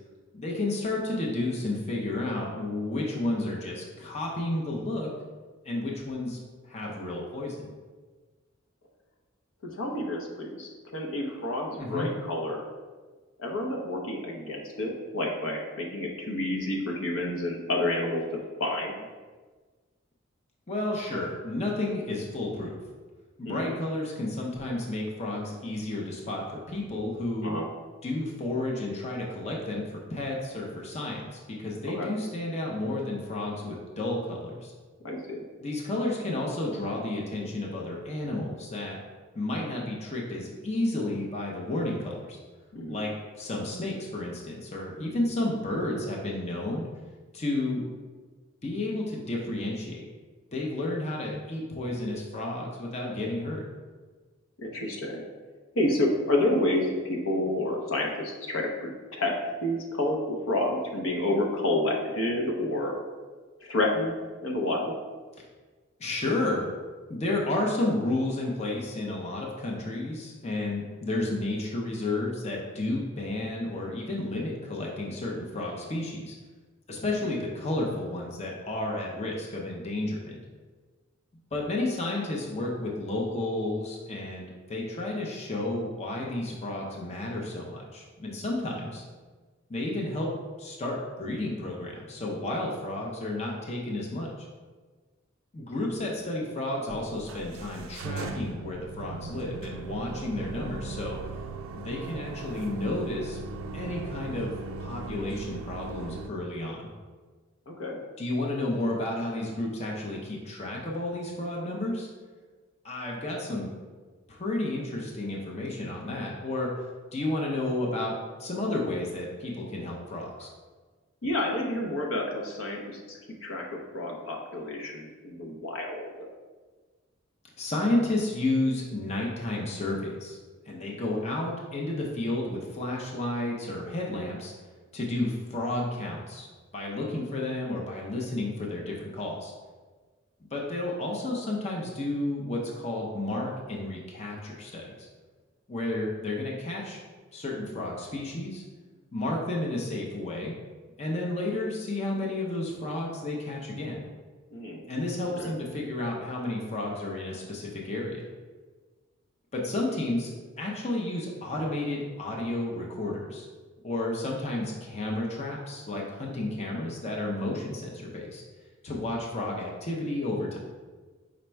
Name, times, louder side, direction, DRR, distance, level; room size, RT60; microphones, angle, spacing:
voice 1, 0.3-5.1 5.6-6.4 6.6-7.6 11.8-12.1 20.7-22.7 23.4-27.6 28.0-34.7 35.6-39.0 39.3-42.4 42.9-43.1 43.4-46.9 47.3-47.9 48.6-50.1 50.5-53.6 66.0-66.7 67.1-76.3 76.9-80.4 81.5-89.0 89.7-90.3 90.6-94.5 95.5-101.2 101.7-103.4 103.7-104.5 104.8-106.8 108.2-112.1 112.8-113.7 114.3-116.7 117.1-120.5 127.6-130.4 130.7-134.5 134.9-136.5 136.7-139.5 140.5-145.1 145.7-147.0 147.3-148.6 149.1-150.6 151.0-154.0 154.9-158.3 159.5-163.5 163.8-168.4 168.8-170.6, left 2 dB, 35° left, -2 dB, 0.6 m, -31 dB
voice 2, 9.6-12.6 13.4-18.2 18.6-19.1 23.4-23.8 27.4-27.7 31.8-32.1 35.0-35.4 42.7-43.0 54.6-55.2 55.7-62.9 63.6-65.0 107.7-108.0 121.2-126.3 154.5-154.8 155.2-155.5, left 1 dB, 80° left, 0 dB, 0.7 m, -29 dB
sound 1, 96.9-106.3, right 3 dB, 80° right, 0.3 m, -38 dB
5.0 x 2.2 x 4.4 m, 1.4 s
head